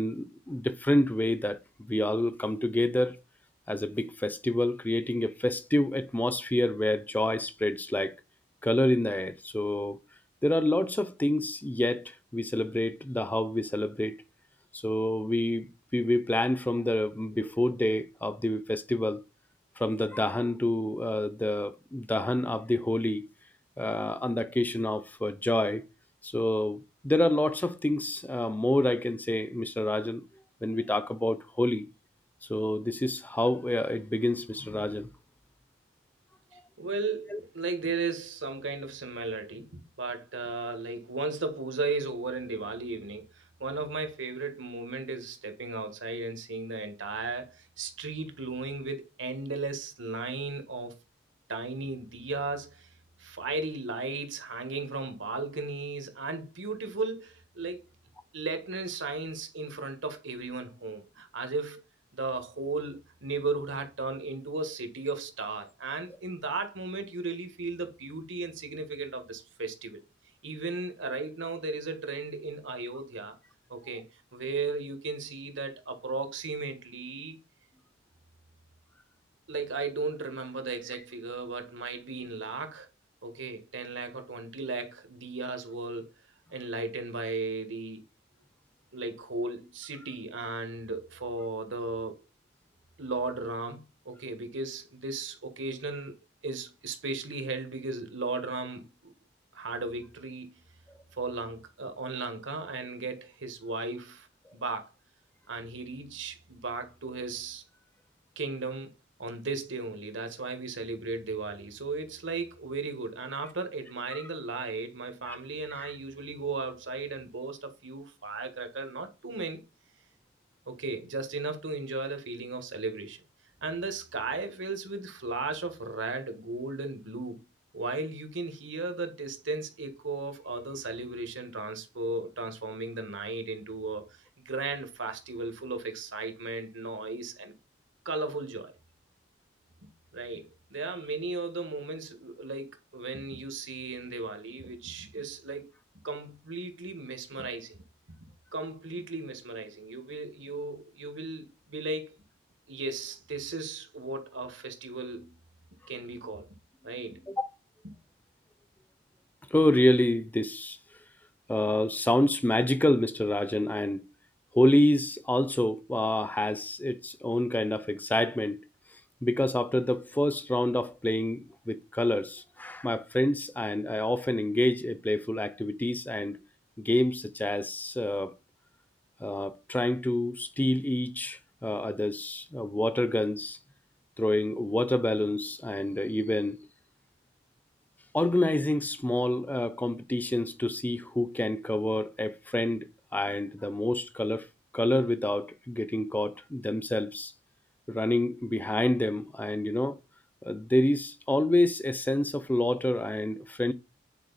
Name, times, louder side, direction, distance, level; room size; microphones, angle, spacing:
voice 1, 0.0-1.6 1.9-3.2 3.7-8.2 8.6-10.0 10.4-14.2 14.7-19.2 19.8-23.3 23.8-25.8 26.2-30.2 30.6-31.9 32.4-35.1 115.2-115.4 115.8-115.9 157.3-157.5 159.5-160.8 161.5-164.0 164.5-168.6 169.2-176.4 176.8-178.3 179.2-183.6 184.2-186.6 188.1-194.5 194.7-197.3 197.9-200.0 200.4-203.7, left 1 dB, 10° left, 0.5 m, -28 dB
voice 2, 36.8-50.9 51.5-52.9 53.2-57.8 58.3-61.8 62.1-70.0 70.4-73.4 73.7-74.1 74.3-77.4 79.5-82.9 83.2-86.1 86.5-88.0 88.9-92.2 93.0-96.1 96.4-99.1 99.5-100.5 101.1-104.3 104.5-104.9 105.5-107.6 108.3-108.9 109.2-119.6 120.7-123.2 123.6-127.4 127.7-134.1 134.4-137.5 138.0-138.7 140.1-145.7 146.0-147.8 148.5-152.1 152.7-155.3 155.9-156.5 156.8-157.2 157.8-157.9, right 3 dB, 80° right, 1.6 m, -35 dB
9.3 x 4.5 x 4.1 m
head